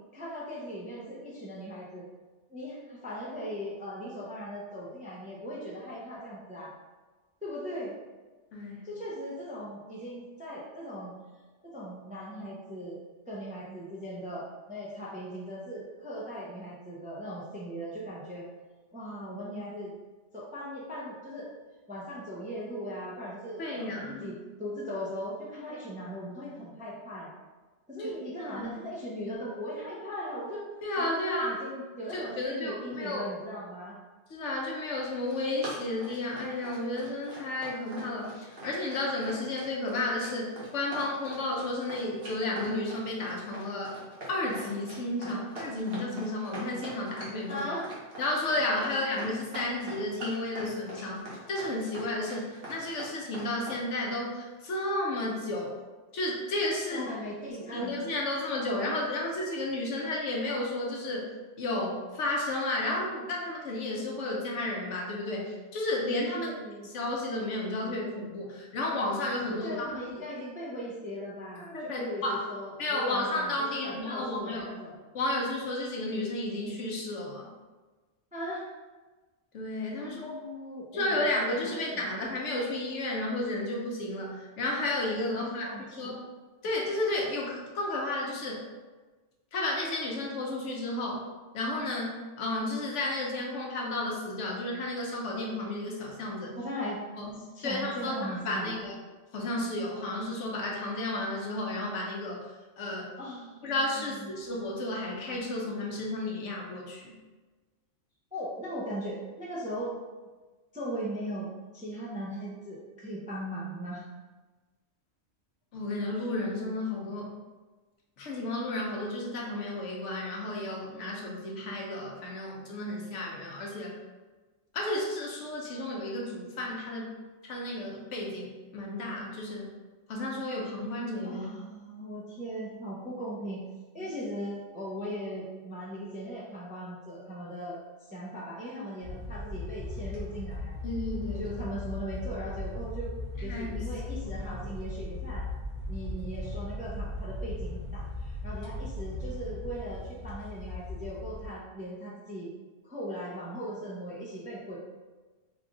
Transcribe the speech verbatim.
看到电梯里面是一群的女孩子，你反而可以呃理所当然的走进来，你也不会觉得害怕这样子啊，对不对？哎，就确实这种已经在这种这种男孩子跟女孩子之间的那些差别，已经真的是刻在女孩子的那种心里了，就感觉哇，我们女孩子走半夜半就是晚上走夜路呀，不然就是对呀，呃自己独自走的时候，就看到一群男的，我们都会很害怕呀。可是就一个男的看到一群女的都不会害怕呀，我就对啊，对啊，觉得他已经有那种就觉得心理阴就没有影了，你知道吗？是啊，就没有什么威胁力啊！哎呀，我觉得真的太可怕了。而且你知道，整个事件最可怕的是，官方通报说是那有两个女生被打成了二级轻伤，二级不叫轻伤吗？我们看现场打的被多少。然后说两还有两个是三级的轻微的损伤。但是很奇怪的是，那这个事情到现在都这么久，就是这个事情到现在都这么久，然后然后这几个女生她也没有说就是有发生啊，然后那他们肯定也是会有家人吧，对不对？就是连他们点消息都没有，你知道特别恐怖。然后网上有很多我觉得他们应该已经被威胁了吧？就被威胁说，没有如果网上你敢就是当地很多的很告诉网友，我这样子网友就说这几个女生已经去世了。啊。对，他们说哦，说有两个就是被打的还没有去医院，然后人就不行了。然后还有一个的话，他说，对对对对，有更可怕的就是，他把那些女生拖出去之后，然后呢，嗯，就是在那个监控拍不到的死角，就是他那个烧烤店旁边一个小巷子。好像来哦，对他们说他们把那个好像是有，好像是说把他强奸完了之后，然后把那个呃啊，不知道是死是活，最后还开车从他们身上碾压过去。哦，那我感觉那个时候周围没有其他男孩子可以帮忙吗？哦我感觉路人真的好多，看情况路人好多就是在旁边围观，然后也有拿手机拍的，反正真的很吓人。而且而且就是说其中有一个主犯，他的他的那个背景蛮大，就是好像说有旁观者有没有？啊，我天，好不公平！因为其实哦，我也蛮理解那些旁观者他们的想法吧，因为他们也很怕自己被牵入进来啊，对对对，就他们什么都没做，然后结果过后就也许因为一时的好心，也许等下你你也说那个他他的背景很大，然后等下一时就是为了去帮那些女孩子，结果过后他连他自己后来往后的生活也一起被毁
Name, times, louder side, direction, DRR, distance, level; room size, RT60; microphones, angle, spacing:
voice 1, 0.1-2.0 2.5-6.7 7.4-8.0 8.8-11.1 11.6-13.0 13.3-18.5 18.9-19.9 20.3-21.5 21.9-24.3 24.6-27.3 27.9-30.6 31.0-34.0 45.2-45.4 47.5-47.9 48.8-48.9 56.9-58.0 66.3-66.9 69.5-74.9 78.3-78.6 80.0-81.3 81.6-82.1 85.3-86.2 96.6-97.0 97.3-98.8 103.2-104.4 108.3-109.9 110.7-114.0 131.2-133.6 133.9-137.8 138.1-140.7 141.3-143.1 143.4-145.4 145.9-152.5 152.8-154.8, equal, 10° right, -6 dB, 0.4 m, -39 dB
voice 2, 8.5-8.8 23.6-24.3 28.0-28.1 28.4-28.7 30.8-31.5 32.1-33.2 34.3-43.9 44.3-47.6 48.2-51.2 51.5-55.7 56.1-57.1 57.7-61.3 61.6-66.5 66.8-69.7 71.7-72.4 72.8-74.6 75.1-77.5 79.5-80.3 80.9-85.7 86.0-86.2 86.6-88.6 89.5-91.2 91.5-96.5 97.2-97.3 97.6-98.9 99.3-102.4 102.8-103.1 103.6-107.2 115.7-117.3 118.2-123.9 124.7-127.1 127.4-129.7 130.1-131.5 140.8-141.6 143.4-143.8 144.4-144.5, left 2 dB, 75° left, -2 dB, 1.0 m, -32 dB
Run, 35.1-53.8, right 1 dB, 50° right, 1.1 m, -43 dB
sound 1, 139.0-151.5, left 2 dB, 30° left, 1.1 m, -37 dB
3.3 x 2.4 x 3.8 m, 1.3 s
omnidirectional pair, 1.3 m